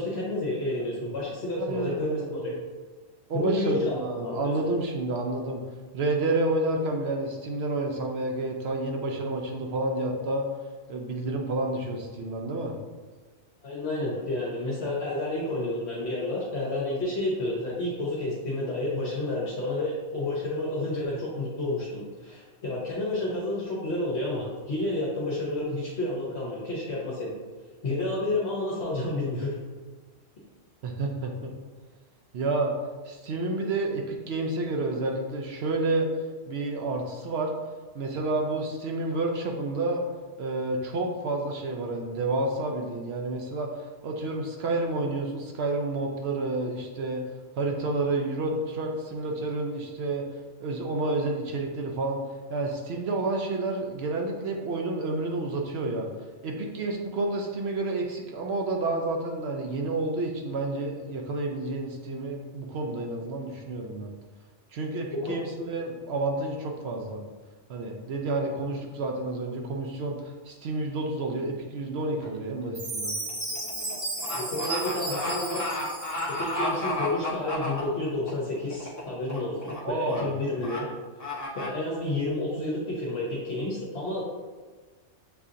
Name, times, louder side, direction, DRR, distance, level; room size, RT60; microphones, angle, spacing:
voice 1, 0.0-2.5 3.3-4.0 4.2-4.7 13.6-27.4 27.8-29.5 65.1-65.4 74.3-75.7 76.3-80.9 81.5-84.2, left 2 dB, 60° left, -5 dB, 1.0 m, -30 dB
voice 2, 1.5-2.5 3.3-5.6 5.9-10.4 10.9-12.7 30.8-31.5 32.3-32.7 33.0-36.1 36.5-37.5 37.9-40.0 40.4-47.2 47.6-50.2 50.6-52.2 52.5-56.1 56.4-64.1 64.7-67.2 67.7-73.1 79.8-80.3, right 2 dB, 65° right, 1 dB, 0.7 m, -30 dB
sound 1, 72.2-72.5 72.8-78.3 78.7-79.0 79.3-79.8 80.1-80.2 80.6-80.8 81.2-81.7, left 1 dB, 20° left, 0.5 m, -32 dB
Chime, 72.7-76.7, right 2 dB, 30° right, 0.8 m, -34 dB
6.8 x 2.7 x 2.5 m, 1.3 s
omnidirectional pair, 1.3 m